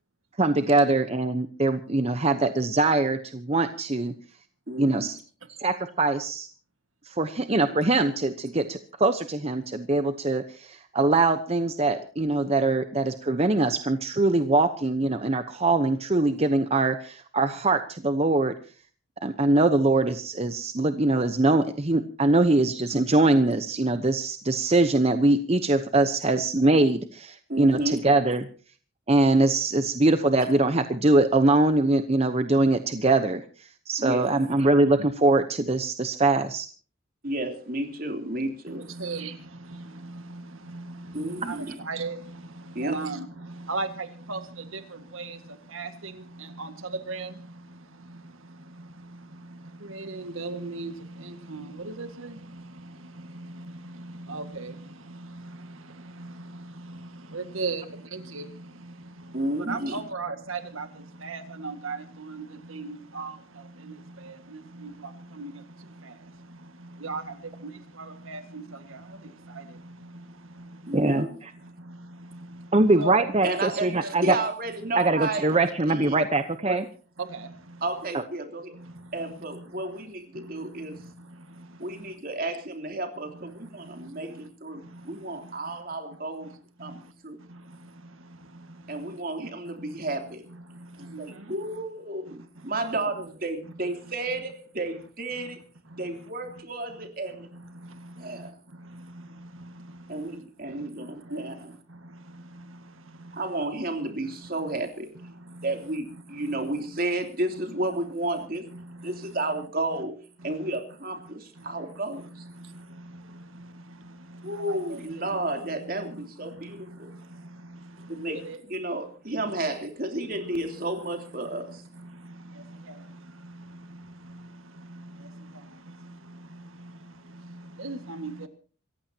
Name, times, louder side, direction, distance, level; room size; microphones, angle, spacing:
voice 1, 0.4-4.1 4.8-5.2 5.6-6.5 7.1-18.5 19.2-28.4 29.1-36.7 70.9-71.5 72.7-74.4 75.0-76.8, right 2 dB, 30° right, 0.9 m, -23 dB
voice 2, 4.7-5.1 27.5-28.0 34.0-34.5 37.2-38.9 41.1-41.8 42.7-43.0 59.3-60.0 70.9-71.3 73.4-76.2 76.7-76.8 77.8-78.8 79.1-81.0 81.8-86.5 86.8-87.4 88.9-90.4 91.0-95.6 96.0-97.5 98.2-98.5 100.1-101.8 103.3-105.1 105.6-108.7 109.0-112.4 114.4-117.1 118.1-121.8, right 2 dB, 45° right, 3.1 m, -32 dB
voice 3, 38.7-71.1 71.6-73.5 73.9-74.1 77.2-77.8 78.7-80.0 80.3-82.2 83.4-85.8 86.4-87.1 87.4-89.2 89.7-90.1 90.7-91.5 92.3-93.1 95.4-95.5 95.9-96.5 97.0-103.4 104.4-104.7 105.2-105.7 106.4-107.0 108.7-109.4 110.4-110.5 111.6-115.5 115.8-118.6 120.3-121.0 121.5-128.5, right 3 dB, 85° right, 1.8 m, -40 dB
27.0 x 15.0 x 2.9 m
head